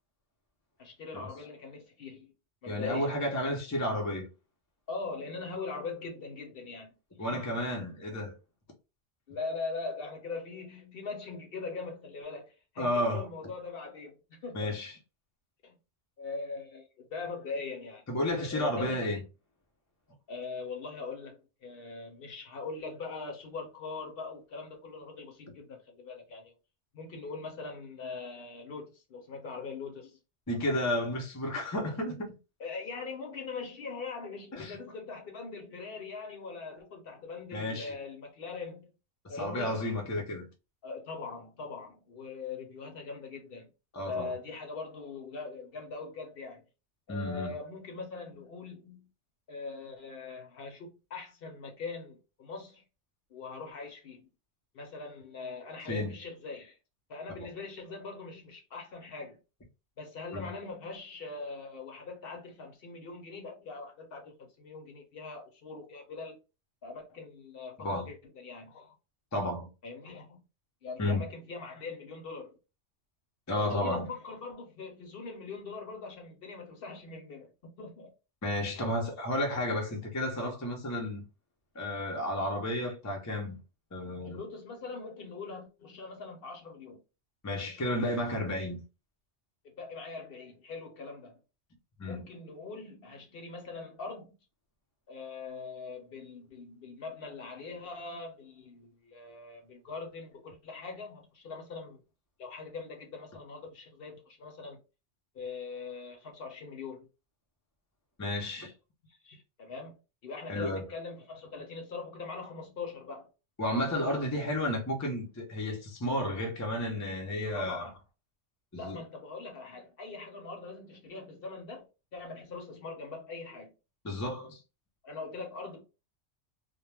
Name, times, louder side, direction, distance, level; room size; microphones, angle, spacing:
voice 1, 0.8-2.3 2.6-3.2 4.9-6.9 9.3-14.8 15.6-15.7 16.2-18.0 18.5-19.0 20.3-26.6 26.9-30.2 32.6-38.9 39.3-39.9 40.8-43.7 44.1-46.6 47.1-49.1 49.5-52.8 53.3-54.3 54.7-56.8 57.1-59.4 60.0-66.4 66.8-68.9 69.8-70.4 70.8-72.6 73.5-78.1 78.7-78.9 84.2-87.0 89.6-91.4 92.0-94.3 95.1-102.0 102.4-104.8 105.3-107.1 109.1-113.3 117.5-118.0 118.7-123.7 125.0-125.8, left 4 dB, 60° left, 0.8 m, -42 dB
voice 2, 2.7-4.3 7.2-8.3 12.8-13.3 14.5-14.9 18.1-19.2 30.5-32.3 34.5-34.8 37.5-37.9 39.2-40.5 43.9-44.3 47.1-47.5 55.9-56.1 60.3-60.5 67.8-68.1 69.3-69.7 71.0-71.2 73.5-74.1 78.4-81.2 81.7-83.6 83.9-84.4 87.4-88.8 92.0-92.2 108.2-108.7 110.5-110.8 113.6-117.9 118.7-119.0 124.0-124.6, left 1 dB, 20° left, 0.4 m, -32 dB
2.2 x 2.1 x 3.2 m
omnidirectional pair, 1.2 m